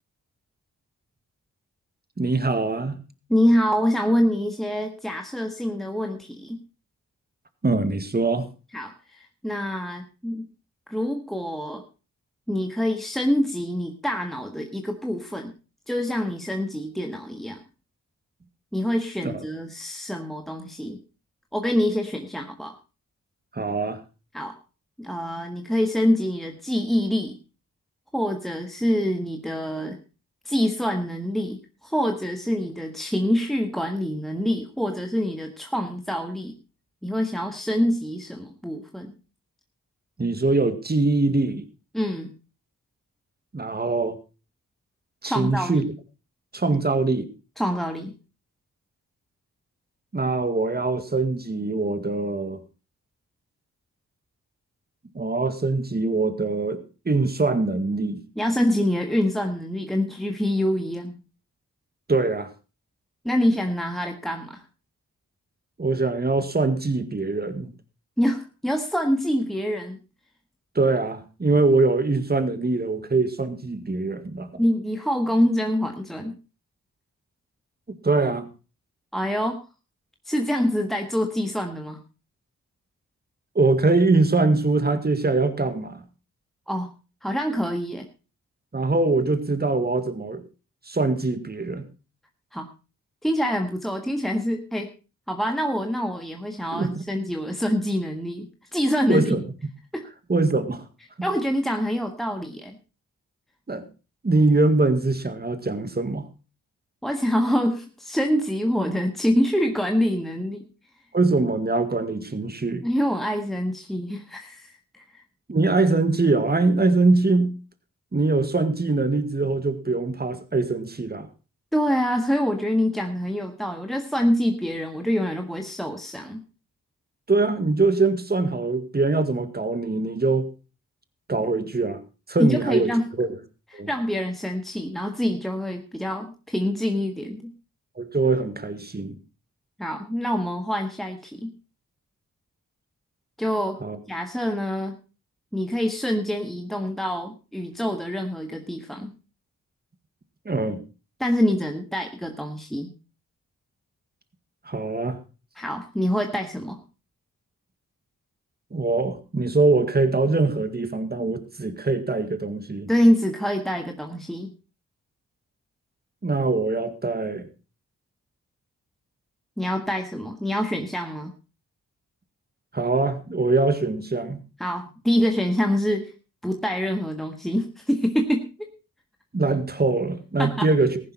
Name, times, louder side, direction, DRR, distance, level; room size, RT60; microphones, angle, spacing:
voice 1, 2.2-3.0 7.6-8.5 19.2-19.3 23.5-24.0 40.2-41.6 43.5-44.2 45.2-45.9 46.5-47.3 50.1-52.6 55.1-58.2 62.1-62.5 65.8-67.7 70.8-74.5 77.9-78.5 83.6-86.0 88.7-90.4 90.9-91.9 96.7-97.0 99.1-99.7 100.3-100.8 101.2-101.3 103.7-103.8 104.2-106.3 111.1-112.8 115.5-117.6 118.1-121.3 127.3-130.5 131.3-132.0 132.3-133.3 133.7-133.9 138.0-139.2 143.8-144.0 150.5-150.8 154.7-155.2 158.7-162.9 166.2-167.5 172.7-174.4 179.3-180.9, right 3 dB, 30° right, 10 dB, 2.0 m, -23 dB
voice 2, 3.3-6.6 8.7-10.5 10.9-11.8 12.5-15.5 15.9-17.6 18.7-21.0 21.5-22.7 24.3-24.6 25.0-27.4 28.1-30.0 30.4-36.5 37.0-39.1 41.9-42.3 45.2-45.9 46.7-46.8 47.6-48.1 58.4-61.1 63.2-64.6 68.2-70.0 74.6-76.4 79.1-79.6 80.2-82.0 86.7-86.9 87.2-88.1 92.5-92.7 93.2-94.9 95.3-99.3 99.9-100.0 101.2-102.8 107.0-110.6 112.8-115.2 121.7-126.4 132.4-133.0 133.9-137.5 139.8-141.5 143.4-143.8 144.1-145.0 145.5-149.1 151.2-152.9 155.6-156.8 162.9-164.5 169.6-171.3 174.6-176.1 176.4-178.5 180.4-180.7, equal, ahead, 4 dB, 1.6 m, -25 dB
14.5 x 11.0 x 4.2 m, 0.32 s
cardioid pair, 55°, 33 cm